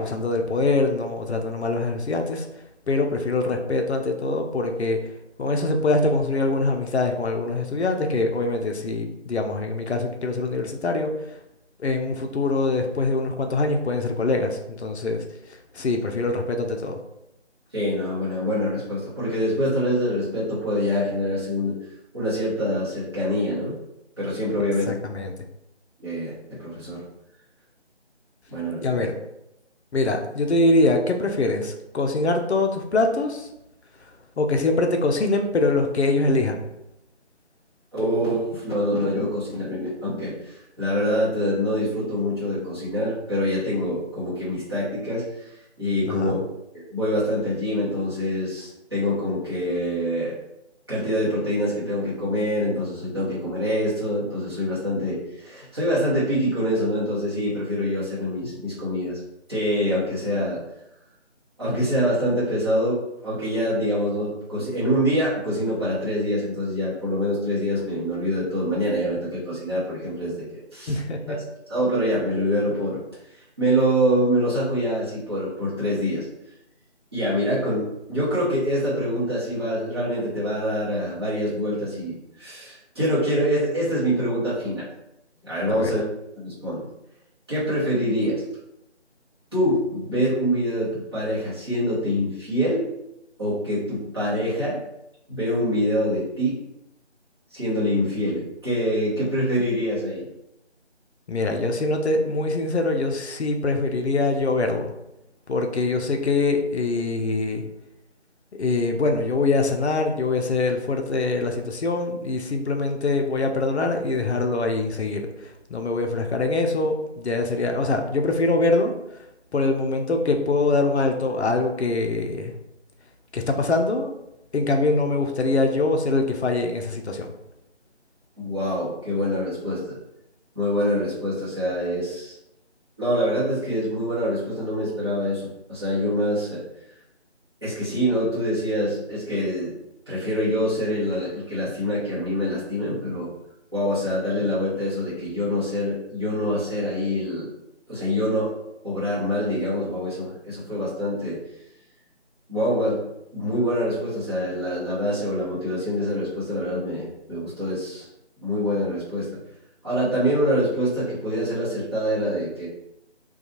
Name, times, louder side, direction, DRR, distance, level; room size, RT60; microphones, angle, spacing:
voice 1, 0.0-2.5 2.9-5.0 5.4-11.3 11.8-17.0 24.9-25.3 28.8-29.1 29.9-33.5 34.4-36.6 46.1-46.4 70.9-71.4 85.7-85.9 101.3-104.9 105.5-107.6 108.6-118.9 119.5-122.5 123.3-124.2 124.5-127.3, left 2 dB, 70° left, 4 dB, 0.5 m, -23 dB
voice 2, 17.7-21.7 22.1-23.8 24.2-24.9 26.0-27.0 28.5-29.0 37.9-46.4 46.7-50.3 50.9-55.2 55.4-59.2 59.5-60.6 61.6-70.4 70.7-71.0 71.3-71.4 71.7-73.0 73.6-76.3 77.1-84.9 85.4-86.0 86.4-86.8 87.5-88.4 89.5-92.8 93.4-94.8 95.3-96.6 97.5-100.2 128.4-129.9 130.5-132.4 133.0-136.6 137.6-139.7 140.1-143.3 143.7-147.5 147.9-148.5 148.8-151.4 152.5-153.0 153.3-158.1 158.4-159.3 159.8-162.7, equal, 20° right, -12 dB, 0.9 m, -25 dB
2.5 x 2.3 x 2.7 m, 0.86 s
figure-of-eight pair, 165°, 34 cm